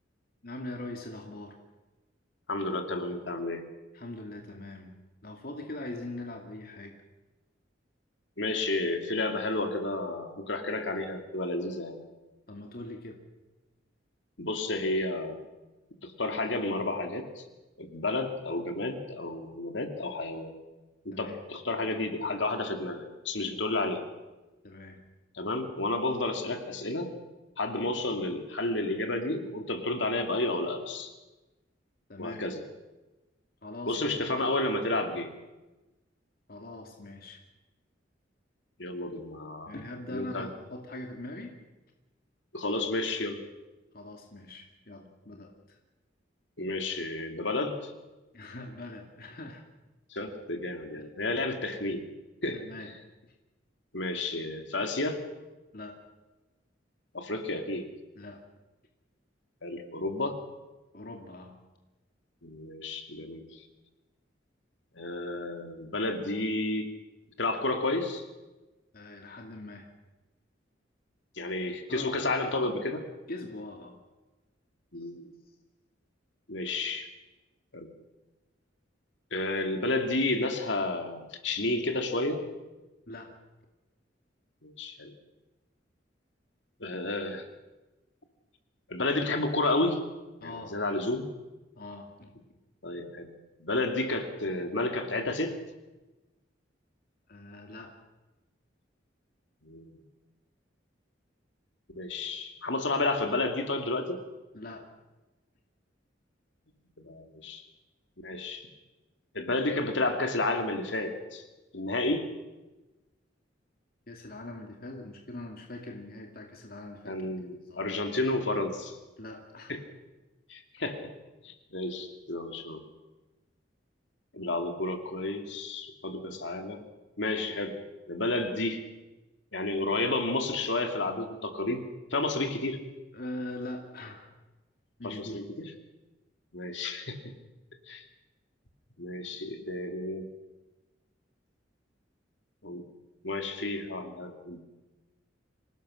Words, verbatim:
عامل ايه يا ريس؟ إيه الاخبار؟ الحمد لله تمام. انت عامل ايه؟ الحمد لله تمام. لو فاضي كده عايزين نلعب اي حاجه. ماشي، في لعبة حلوة كده، ممكن احكي لك عليها، تبقى لذيذة يعني. طب ما تقول لي كده. بص، هي بتختار حاجة من أربع حاجات: بلد أو جماد أو نبات أو حيوان. انت تمام. بتختار حاجة دي حاجة واحدة في دماغك، بس مش بتقول لي عليها. تمام. تمام، وانا بفضل اسألك أسئلة لحد ما اوصل للحل الإجابة دي، وانت بترد عليا بأي او لا بس، تمام. وهكذا. خلاص بص، مش ماشي. هتفهمها اول لما تلعب جيم. خلاص ماشي. يلا بينا. يعني هبدا انا نبدأ. هحط حاجه في دماغي. خلاص ماشي يلا. خلاص ماشي يلا بدات. ماشي، ده بلد. بلد. شفت جامد يعني، هي لعبة تخمين. تمام. ماشي، في آسيا. لا. أفريقيا أكيد. لا. حلو. أوروبا. اوروبا. ماشي جميل. آه البلد دي بتلعب كرة كويس. آه، لحد ما. يعني كسبوا اه. كأس عالم طب قبل كده. كسبوا اه اه. مم. ماشي. حلو. آه البلد دي ناسها خشنين كده شوية. لا. ماشي حلو. آه البلد دي بتحب الكرة قوي، يعني اه. زيادة عن اللزوم. اه. طيب حلو. البلد دي كانت الملكة بتاعتها ست. آه، لا. مم. ماشي، محمد صلاح بيلعب في البلد دي طيب دلوقتي. لا. ماشي. ماشي. البلد دي كانت بتلعب كأس العالم اللي فات النهائي. كأس العالم اللي فات، المشكلة أنا مش فاكر النهائي بتاع كأس العالم اللي فات كان إيه الصراحة. أرجنتين وفرنسا. لا. ماشي كده مشهور. بيلعبوا كورة كويس وخدوا كأس عالم. ماشي حلو. البلد دي يعني قريبة من مصر شوية في العادات والتقاليد، فيها مصريين كتير. أه لا. مش مفيهاش مصريين دي. كتير. ماشي. ماشي، إيه تاني؟ ماشي، في واحدة.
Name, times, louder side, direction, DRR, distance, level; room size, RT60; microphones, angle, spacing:
voice 1, 0.4-1.6 3.9-4.9 5.2-7.0 12.5-13.2 21.1-21.4 24.6-25.0 32.1-32.5 33.6-34.2 36.5-37.4 39.7-41.5 43.9-45.8 48.3-49.6 52.5-52.9 55.7-56.0 58.2-58.4 60.9-61.6 68.9-69.9 71.9-72.2 73.3-74.0 75.0-75.1 83.1-83.3 90.4-90.7 91.8-92.3 97.3-97.9 104.5-104.9 114.1-117.1 117.7-117.8 119.2-119.7 133.1-134.3 135.0-135.5, left 2 dB, 55° left, 2 dB, 2.3 m, -42 dB
voice 2, 2.5-3.6 8.4-12.0 14.4-15.4 16.0-17.4 17.8-20.5 21.0-24.0 25.3-27.1 27.6-31.1 32.2-32.6 33.9-35.3 38.8-39.7 40.1-40.5 42.5-43.4 46.6-47.9 50.1-52.0 52.4-52.6 53.9-55.2 57.1-57.9 59.6-60.4 62.4-63.6 64.9-66.9 67.4-68.3 71.4-73.0 74.9-75.3 76.5-77.1 77.7-77.9 79.3-82.4 84.6-85.1 86.8-87.5 88.9-90.0 90.4-91.3 92.8-93.3 93.6-95.5 99.6-99.9 101.9-104.2 107.0-107.6 108.2-108.7 109.3-111.4 111.7-112.3 117.1-119.0 119.7-119.8 120.5-121.1 121.4-122.8 124.3-126.8 127.2-127.8 128.1-128.8 129.5-131.8 132.1-132.8 135.0-135.4 136.5-137.2 137.9-138.1 139.0-140.3 142.6-142.8 143.2-144.6, left 2 dB, 70° left, 5 dB, 2.7 m, -31 dB
26.0 x 18.5 x 6.5 m, 1.1 s
head